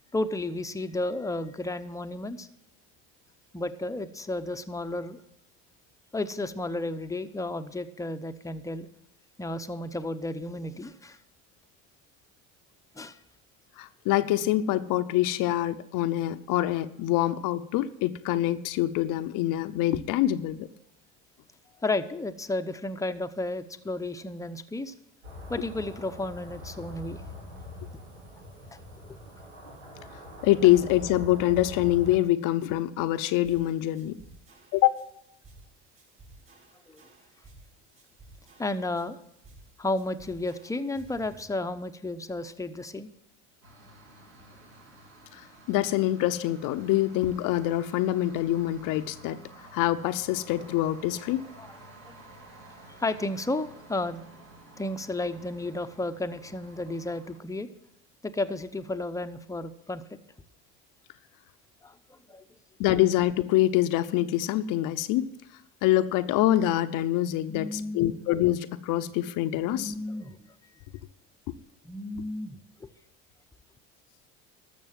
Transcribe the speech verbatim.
Totally, we see the uh, grand monuments, but uh, it's uh, the smaller, it's the smaller everyday uh, object uh, that can tell uh, so much about their humanity. Like a simple pottery shard on a or a warm out tool, it connects you to them in a very tangible way. Right, it's a different kind of uh, exploration than space, but equally profound in its own way. It is. It's about understanding where we come from, our shared human journey. And uh, how much we have changed, and perhaps uh, how much we have uh, stayed the same. That's an interesting thought. Do you think uh, there are fundamental human traits that have persisted throughout history? I think so. Uh, things like the need of uh, connection, the desire to create, the capacity for love and for conflict. The desire to create is definitely something I see. I look at all the art and music that's been produced across different eras.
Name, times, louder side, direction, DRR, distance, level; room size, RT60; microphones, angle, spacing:
voice 1, 0.1-2.5 3.5-5.2 6.1-8.9 9.4-11.2 13.0-13.2 21.8-24.9 25.5-27.2 36.9-37.0 38.6-39.2 39.8-43.1 51.6-51.7 52.1-52.2 53.0-54.2 54.8-57.7 58.2-60.2 61.8-62.0 62.3-62.4 67.5-68.1 69.6-70.4 71.8-72.9, left 2 dB, 10° left, 9 dB, 0.8 m, -32 dB
voice 2, 13.8-20.7 30.4-34.2 34.7-35.0 45.3-49.4 49.7-51.5 62.8-65.3 65.8-69.9, left 14 dB, 65° left, 10 dB, 0.8 m, -25 dB
sound 1, 25.2-32.2, left 2 dB, 85° right, 4.1 m, -43 dB
sound 2, 33.4-41.4, right 2 dB, 35° right, 5.7 m, -55 dB
sound 3, 43.6-57.4, right 2 dB, 60° right, 3.8 m, -51 dB
12.5 x 6.9 x 7.5 m, 0.78 s
supercardioid pair, 90°, 35 cm